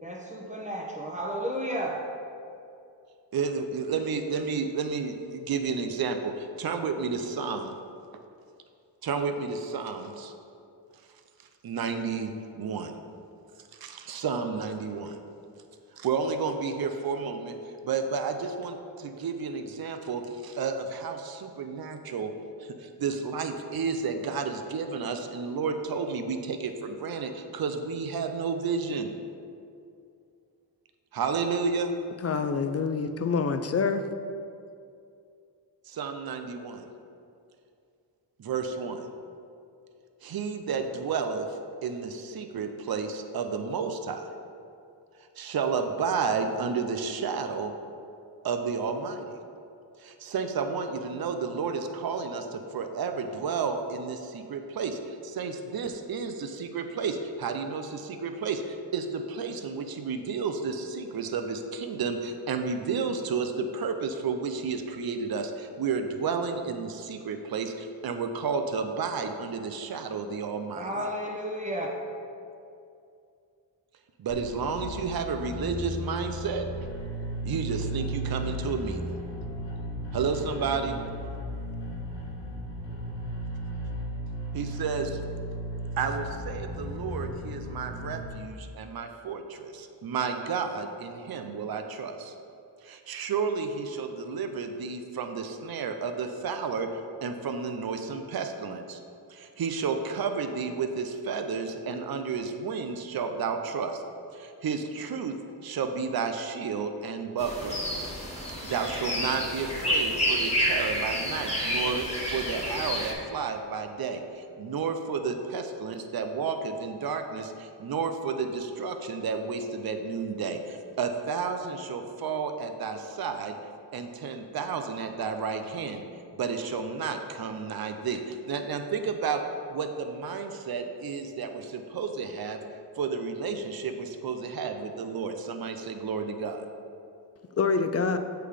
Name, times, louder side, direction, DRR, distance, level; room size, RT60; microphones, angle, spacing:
voice 1, 0.0-2.0 70.7-71.9, equal, 15° right, -1 dB, 1.1 m, -32 dB
voice 2, 3.3-7.7 9.0-10.3 11.6-12.9 13.8-15.2 16.0-17.6 17.8-22.3 22.6-29.2 31.1-31.9 35.9-36.8 38.4-39.0 40.2-41.5 41.8-44.3 45.4-47.7 48.4-49.3 50.0-70.9 74.2-76.7 77.4-79.0 80.1-81.0 84.5-85.2 86.0-92.3 92.8-96.9 97.2-99.0 99.3-104.0 104.3-105.4 105.6-107.8 108.6-112.0 112.3-123.6 123.9-126.0 126.3-129.4 129.7-132.6 133.0-136.6, right 5 dB, 55° right, 6 dB, 0.6 m, -31 dB
voice 3, 32.2-34.1 137.6-138.2, left 5 dB, 35° left, 9 dB, 0.4 m, -26 dB
sound 1, 74.3-88.3, equal, 80° left, 1.2 m, -35 dB
sound 2, 107.4-113.1, equal, 15° left, 1.5 m, -29 dB
7.6 x 3.4 x 5.0 m, 2.5 s
cardioid pair, 60°, 44 cm